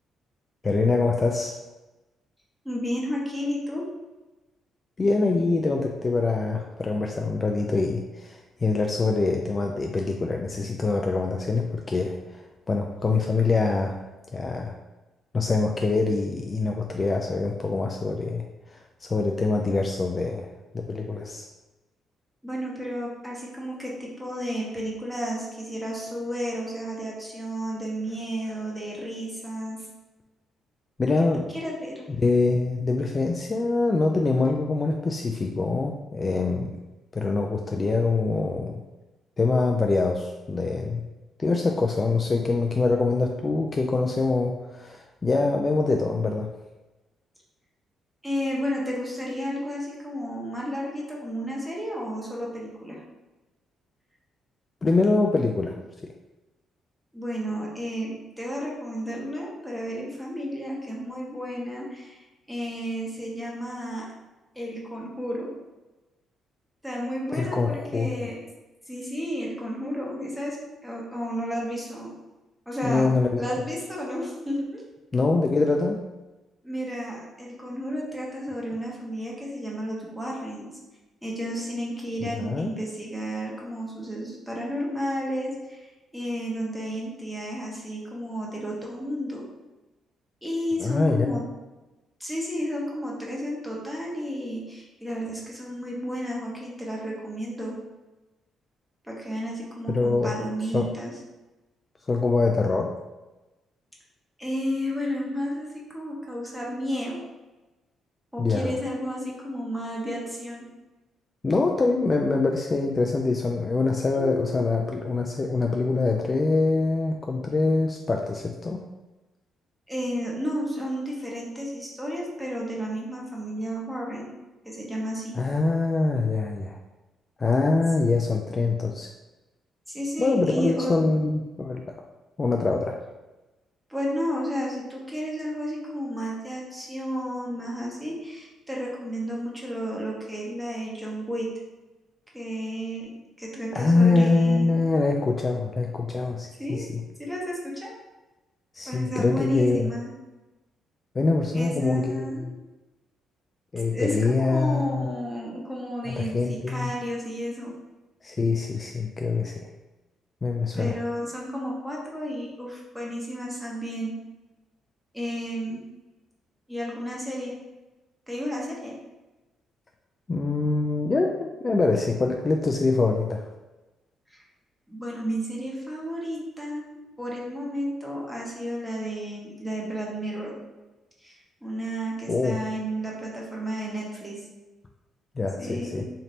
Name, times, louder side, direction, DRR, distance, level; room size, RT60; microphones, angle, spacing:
voice 1, 0.6-1.6 5.0-14.0 14.3-14.7 15.3-20.5 20.7-21.5 31.0-31.5 32.2-36.8 37.1-38.8 39.4-41.0 41.4-46.5 54.8-55.8 67.3-68.3 72.8-73.4 75.1-76.0 82.2-82.7 90.8-91.4 99.9-100.4 100.7-100.9 102.1-103.0 108.4-108.7 111.4-118.8 125.3-126.8 127.4-129.1 130.2-131.8 132.4-133.0 143.7-147.0 148.7-149.9 151.1-152.5 153.7-155.1 156.1-156.9 158.2-159.6 160.4-161.0 170.3-173.5 182.3-182.6 185.4-186.0, left 3 dB, 30° left, 2 dB, 0.3 m, -24 dB
voice 2, 2.6-3.9 22.4-29.9 31.5-32.0 48.2-53.0 57.1-64.1 64.5-65.5 66.8-68.4 68.9-70.6 70.8-72.1 72.7-73.1 73.4-74.8 76.6-80.7 81.2-89.4 90.4-91.4 92.2-97.7 99.0-101.1 104.4-107.2 108.3-110.7 119.9-124.3 124.6-125.3 129.9-131.0 133.9-141.5 142.3-143.1 143.4-144.8 146.6-146.8 147.2-147.9 148.9-150.1 151.5-152.5 153.9-157.7 160.7-164.1 165.1-165.8 166.7-167.5 168.3-168.9 174.3-174.4 174.9-176.8 177.2-180.5 181.2-184.5 185.6-186.0, equal, 5° right, -3 dB, 1.1 m, -32 dB
Marimba xylophone, 114.1-115.9, left 2 dB, 75° right, 1.1 m, -39 dB
3.2 x 2.7 x 3.9 m, 1.1 s
cardioid pair, 90°, 0 cm